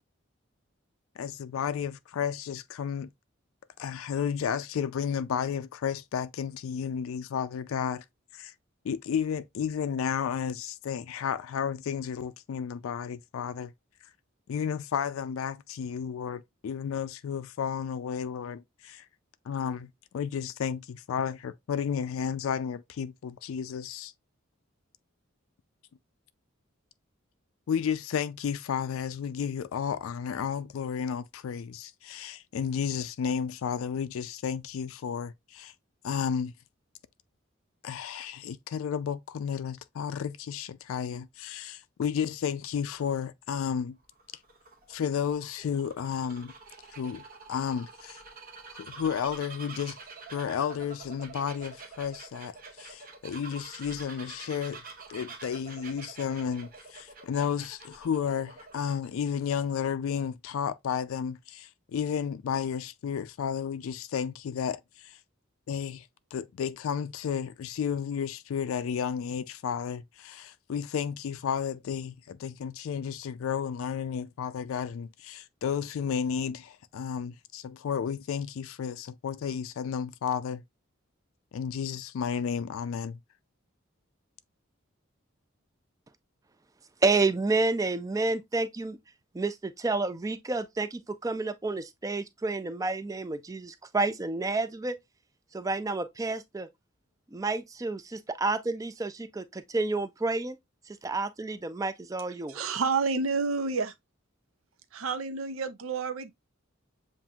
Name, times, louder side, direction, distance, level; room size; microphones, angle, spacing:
voice 1, 1.2-3.1 3.8-8.0 8.3-8.5 8.8-13.7 14.5-19.1 19.5-24.1 27.7-35.7 36.0-36.5 37.8-44.0 44.9-46.5 46.9-47.2 47.5-48.2 48.7-50.0 50.3-54.8 55.1-65.2 65.7-80.6 81.5-83.2, left 7 dB, 85° left, 0.3 m, -32 dB
Bird vocalization bird call bird song, 44.0-59.1, right 4 dB, 45° right, 0.9 m, -47 dB
voice 2, 87.0-89.0 89.3-95.0 95.5-96.7 97.3-100.6 100.9-102.6, right 3 dB, 15° right, 0.3 m, -30 dB
voice 3, 102.5-103.9 104.9-106.3, right 4 dB, 85° right, 0.5 m, -29 dB
7.2 x 2.5 x 2.3 m
head